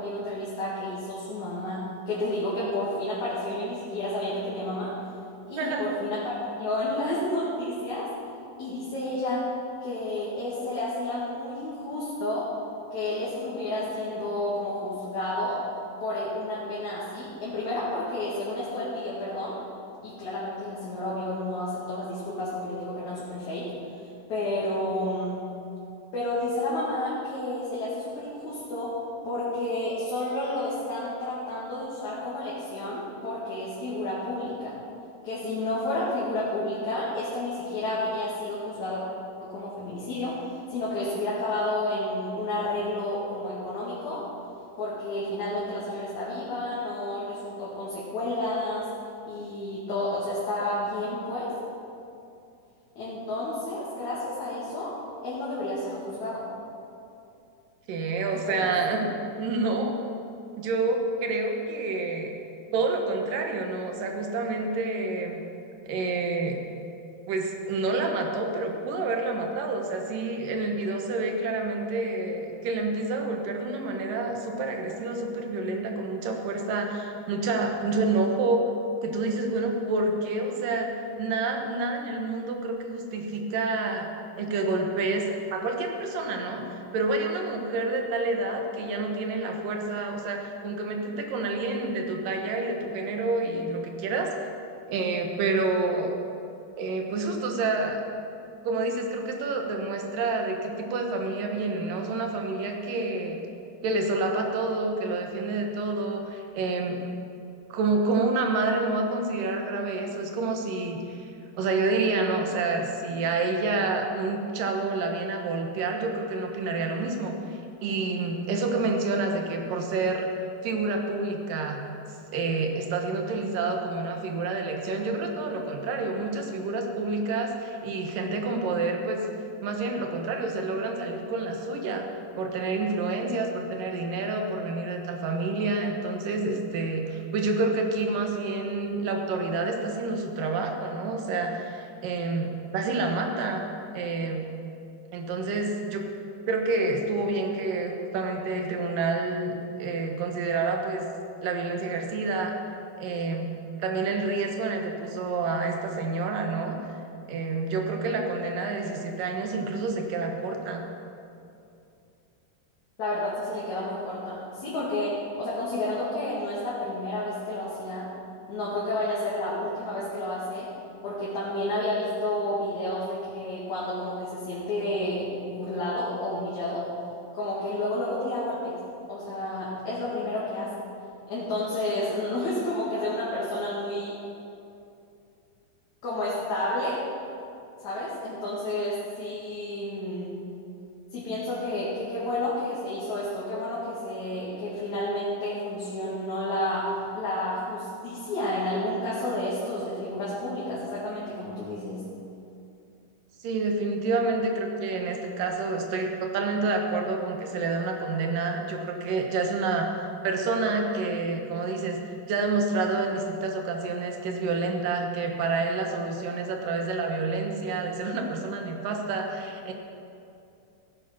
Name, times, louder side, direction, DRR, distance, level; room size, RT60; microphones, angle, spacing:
voice 1, 0.0-4.9 5.5-8.1 8.6-9.4 9.8-12.5 12.9-15.6 16.0-19.6 20.0-23.7 24.0-25.4 26.1-28.9 29.2-34.7 35.2-39.0 39.4-44.2 44.8-48.9 49.3-51.5 53.0-54.9 55.2-56.4 58.3-58.7 163.0-168.1 168.5-170.7 171.0-176.8 177.3-178.8 179.1-180.8 181.3-184.2 186.0-187.0 187.8-190.4 191.1-196.8 197.1-202.0, left 1 dB, 65° left, -8 dB, 3.5 m, -30 dB
voice 2, 5.6-5.9 57.9-59.1 59.4-60.0 60.6-62.3 62.7-65.4 65.8-66.6 67.3-78.7 79.0-80.9 81.2-84.1 84.4-94.3 94.9-96.1 96.8-98.0 98.6-103.4 103.8-107.0 107.7-111.3 111.6-120.3 120.6-121.8 122.3-129.2 129.6-132.1 132.4-143.6 143.9-144.4 145.1-146.0 146.5-151.1 151.4-152.6 153.0-153.5 153.8-156.9 157.3-160.8 203.4-212.0 212.3-219.7, right 3 dB, 85° right, 3 dB, 2.9 m, -28 dB
16.0 x 9.8 x 6.0 m, 2.6 s
omnidirectional pair, 3.8 m